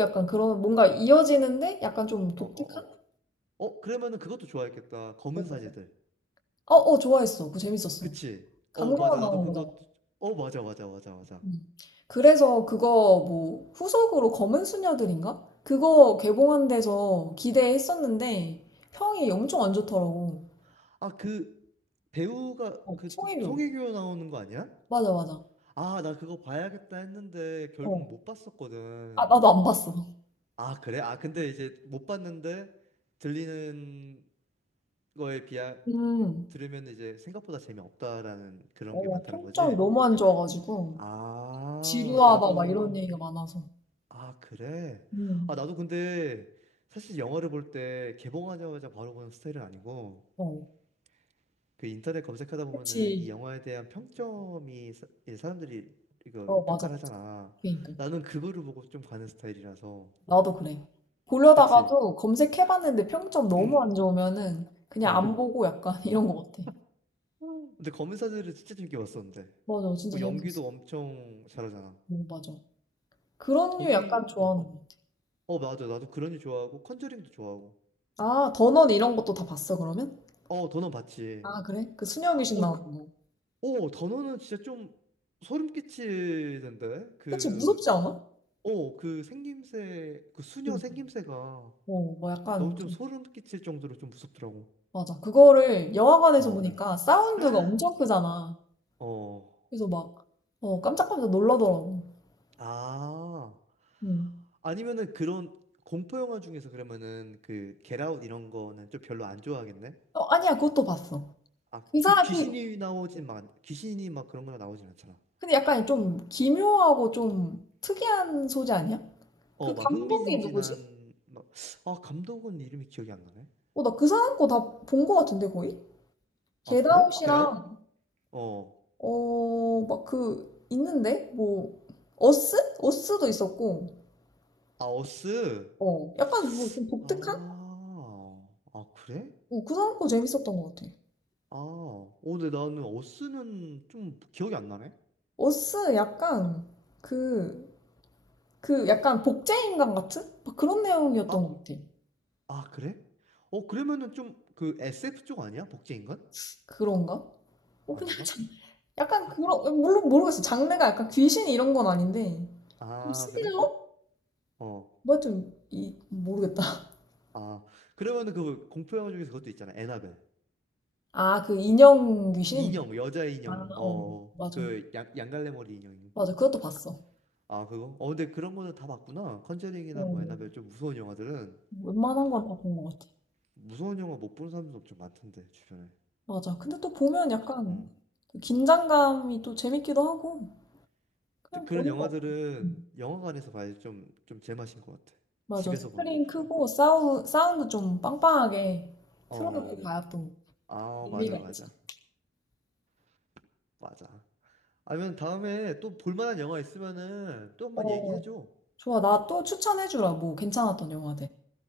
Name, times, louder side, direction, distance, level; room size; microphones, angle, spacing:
voice 1, 0.0-2.9 6.7-8.1 8.8-9.7 11.4-15.4 15.7-18.6 18.9-20.4 23.2-23.5 24.9-25.4 27.8-28.0 29.2-30.1 35.9-36.5 38.9-41.0 41.8-43.6 45.1-45.5 50.4-50.6 52.9-53.3 56.5-56.9 57.6-58.0 60.3-60.8 61.3-64.7 64.9-66.7 69.7-70.4 72.1-72.6 73.4-74.7 78.2-80.1 81.4-82.8 87.4-88.2 90.7-90.8 91.9-92.9 94.9-98.5 99.7-100.1 100.6-102.0 104.0-104.3 110.1-111.3 111.9-112.5 115.4-119.1 119.9-120.8 123.8-125.8 126.7-127.6 129.0-131.7 132.2-133.9 135.8-137.4 139.5-140.9 145.4-146.6 147.0-147.6 148.6-151.5 156.4-156.5 156.8-157.2 157.9-158.5 159.0-162.5 163.0-163.7 165.0-166.8 171.1-172.7 173.5-174.0 174.4-174.7 176.2-177.0 179.9-180.4 181.7-182.9 186.3-187.8 188.3-190.5 191.5-192.1 192.6-192.7 195.5-198.9 199.4-200.3 201.1-201.4 207.8-208.2 208.9-211.3, left 2 dB, 20° left, 0.6 m, -25 dB
voice 2, 2.4-2.8 3.6-5.9 8.0-8.4 8.8-9.7 10.2-11.4 20.7-21.5 22.1-23.1 23.4-24.7 25.8-29.2 30.6-32.7 33.2-34.2 35.2-35.8 36.5-39.8 41.0-43.0 44.1-46.5 46.9-50.2 51.8-55.0 55.3-55.8 56.3-57.5 58.0-60.1 61.8-61.9 63.6-63.7 65.0-65.3 67.4-69.5 70.1-71.9 73.8-74.5 75.5-77.7 80.5-81.5 82.5-82.7 83.6-84.9 85.4-87.8 88.6-91.7 92.6-94.7 96.4-96.6 97.4-97.7 99.0-99.5 102.6-103.5 104.6-105.5 105.9-109.9 111.7-115.2 119.6-123.5 126.7-127.5 128.3-128.7 134.8-135.7 136.5-136.8 137.0-139.3 141.5-144.9 151.3-151.4 152.5-153.0 153.3-156.2 157.9-158.3 162.8-163.5 164.6-164.9 167.3-170.2 172.5-176.1 177.5-181.5 183.6-185.9 187.7-187.9 191.5-195.0 195.5-196.2 199.3-199.8 200.7-201.7 203.8-204.2 204.9-208.5, right 2 dB, 35° right, 0.8 m, -37 dB
16.0 x 14.5 x 4.8 m
head